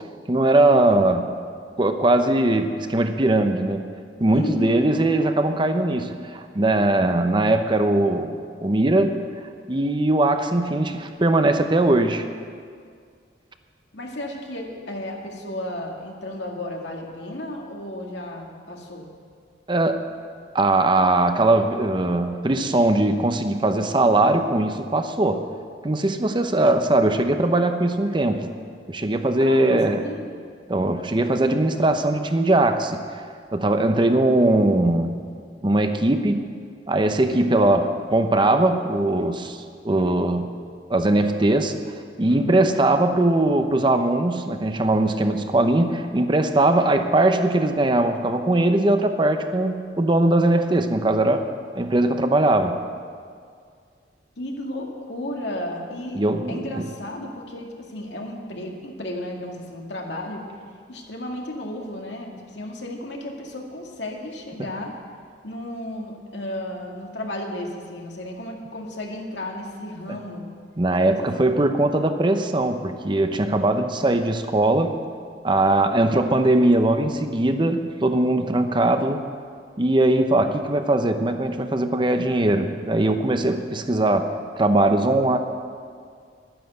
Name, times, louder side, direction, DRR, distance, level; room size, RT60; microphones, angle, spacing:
voice 1, 0.3-1.3 1.8-3.8 4.2-9.2 9.7-12.3 19.7-20.0 20.5-25.4 25.8-28.5 28.9-30.0 30.7-33.2 33.5-35.2 35.6-36.6 36.9-40.5 40.9-41.7 42.2-51.5 51.7-52.8 56.2-56.9 64.6-64.7 70.1-70.2 70.8-74.9 75.4-79.2 79.8-84.3 84.6-85.4, right 2 dB, 25° right, 7 dB, 0.7 m, -20 dB
voice 2, 4.3-4.8 13.9-19.1 29.4-30.4 42.3-42.6 54.4-56.2 56.5-60.4 60.9-64.9 65.4-70.5 70.9-71.3, left 1 dB, 85° left, 0 dB, 2.1 m, -33 dB
11.5 x 10.0 x 7.8 m, 2.1 s
head